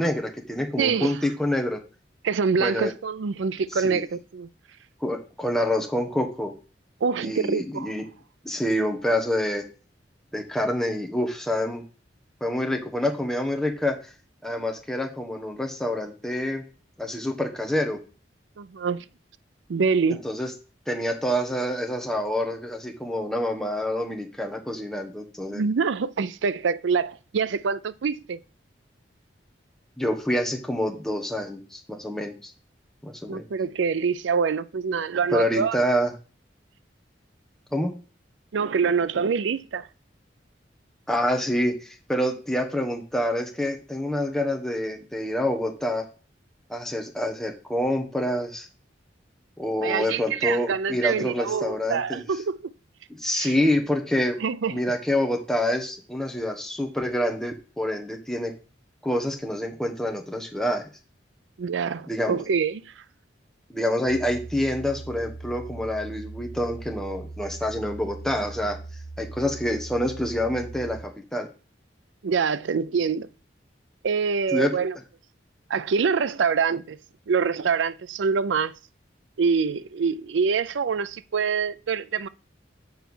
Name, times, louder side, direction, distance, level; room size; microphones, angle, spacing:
voice 1, 0.0-1.8 2.6-2.9 3.7-4.1 5.0-6.5 7.2-8.0 8.4-9.6 10.3-11.8 12.4-14.0 14.4-16.6 17.0-18.0 20.2-20.5 20.9-25.6 30.0-32.5 33.0-33.4 35.3-36.1 37.7-37.9 41.1-46.1 46.7-48.7 49.6-52.2 53.1-54.4 54.7-58.5 59.0-60.8 62.1-62.4 63.7-68.8 69.2-71.5 74.5-74.7, left 1 dB, 5° left, 1.2 m, -27 dB
voice 2, 0.8-1.2 2.2-4.5 7.0-7.9 18.6-19.0 19.7-20.2 25.5-28.4 33.3-35.8 38.5-39.9 49.8-52.7 53.3-53.5 54.4-54.8 61.6-62.8 72.2-73.3 74.0-74.9 75.7-77.0 77.3-78.7 79.4-82.3, right 5 dB, 85° right, 0.4 m, -25 dB
sound 1, 64.0-71.0, right 3 dB, 65° left, 1.7 m, -40 dB
7.2 x 4.5 x 6.2 m
head